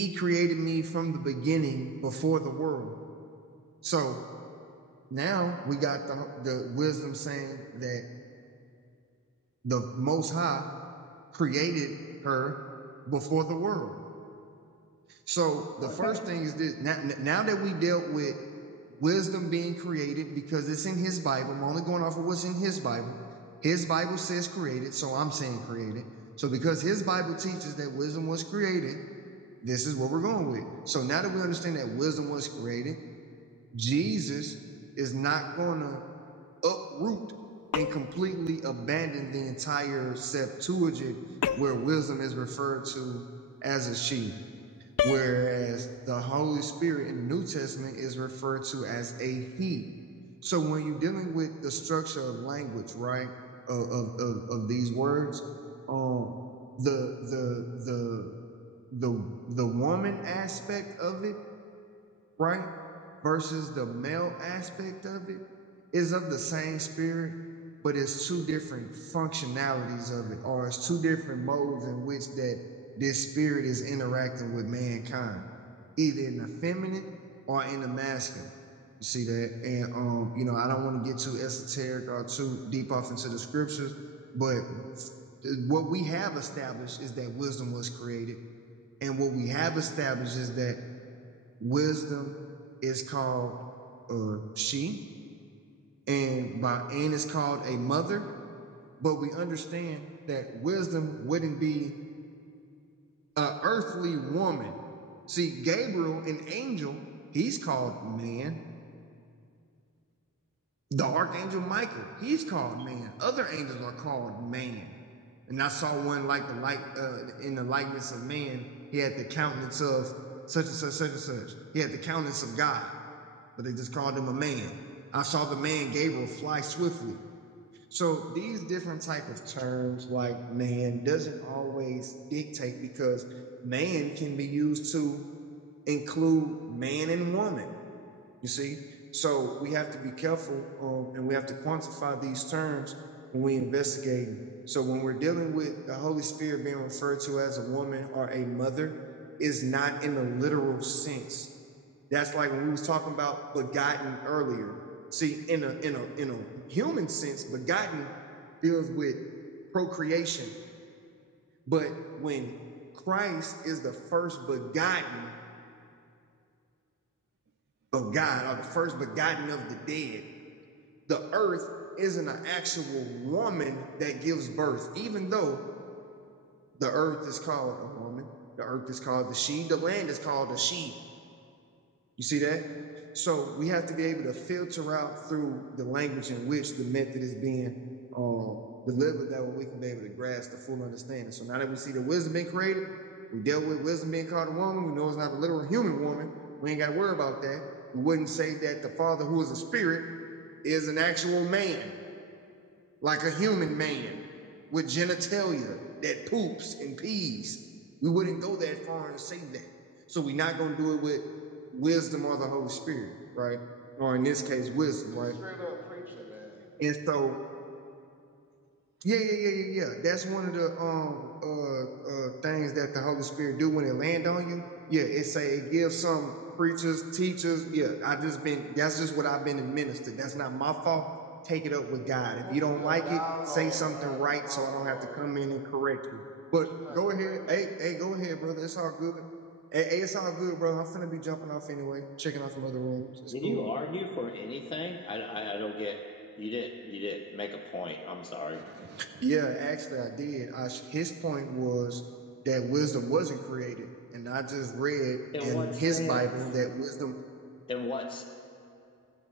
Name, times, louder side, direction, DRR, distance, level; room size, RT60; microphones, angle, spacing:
voice 1, 0.0-2.9 3.8-4.2 5.1-8.0 9.6-10.7 11.3-11.9 12.2-12.5 13.1-13.9 15.3-18.4 19.0-23.2 23.6-26.0 26.4-29.0 29.6-33.0 33.7-34.6 35.0-36.0 36.6-37.2 37.7-41.2 41.6-43.2 43.6-44.3 45.0-49.9 50.4-53.3 53.7-55.4 55.9-56.3 56.8-58.3 58.9-61.3 62.4-62.7 63.2-65.4 65.9-67.3 67.8-72.6 73.0-75.4 76.0-77.0 77.5-78.5 79.0-83.9 84.3-85.1 85.4-88.4 89.0-90.8 91.6-92.3 92.8-93.5 94.1-95.0 96.1-98.2 99.0-102.0 103.4-104.8 105.3-107.0 107.3-108.6 110.9-114.9 115.5-118.7 118.9-120.1 120.5-121.5 121.7-122.9 123.6-124.7 125.1-127.2 127.9-133.2 133.6-135.3 135.9-137.7 138.4-138.8 139.1-142.9 143.3-144.4 144.7-148.9 149.4-151.5 152.1-154.7 155.1-158.1 158.6-159.2 159.7-160.5 161.7-162.6 163.1-165.3 167.9-170.2 171.1-171.7 172.0-175.6 176.8-178.3 178.6-180.9 182.2-182.6 183.1-187.7 188.1-188.6 188.9-192.8 193.3-196.3 196.6-197.6 197.9-200.0 200.6-201.9 203.0-204.2 204.7-207.6 208.0-209.7 210.1-211.2 211.7-213.6 214.0-215.4 216.8-217.4 219.0-231.1 231.4-233.2 233.5-236.2 236.5-239.2 239.7-243.7 248.5-252.0 252.5-257.2, right 5 dB, 50° right, 9 dB, 0.4 m, -30 dB
voice 2, 15.8-16.2 243.3-246.0 246.4-248.6 255.3-256.2 257.7-258.2, left 2 dB, 25° left, 5 dB, 0.5 m, -35 dB
sound 1, 37.7-38.2 41.4-41.9 45.0-45.3, left 10 dB, 85° left, 0.3 m, -29 dB
voice 3, 215.1-216.7 232.4-235.2 236.5-237.4 237.8-237.9, equal, 10° right, 0 dB, 1.3 m, -39 dB
14.0 x 7.9 x 6.9 m, 2.5 s
head